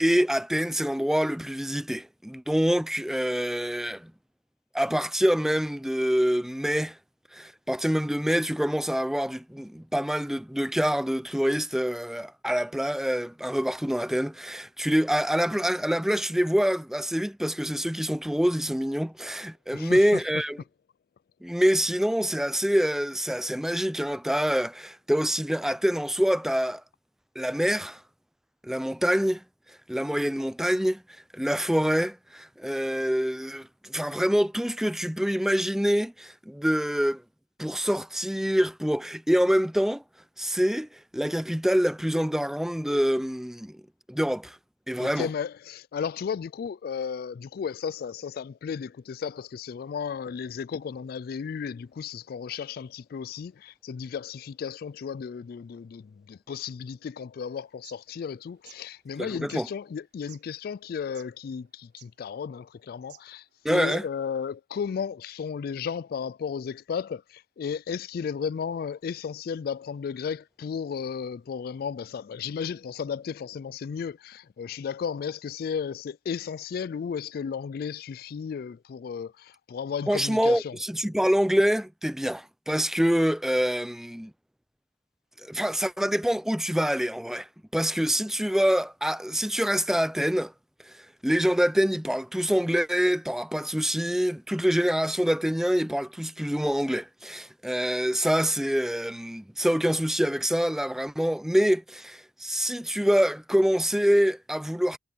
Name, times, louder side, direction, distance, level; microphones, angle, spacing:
voice 1, 0.0-4.1 4.7-7.0 7.3-20.6 21.4-26.8 27.4-28.0 28.6-29.4 29.9-31.0 31.3-37.2 37.6-40.0 40.4-43.8 44.1-44.6 44.9-45.3 59.2-59.7 63.6-64.0 80.1-84.3 85.4-87.5 87.7-90.5 91.2-105.0, equal, 5° right, 0.5 m, -26 dB
voice 2, 19.7-20.2 45.0-80.8, left 6 dB, 60° left, 0.3 m, -34 dB
sound 1, 57.7-58.0 58.5-58.8 59.5-59.6 60.3-60.4 61.0-61.4 61.7-61.8 62.0-62.1 63.0-63.2 63.8-64.2, right 11 dB, 70° right, 4.6 m, -50 dB
head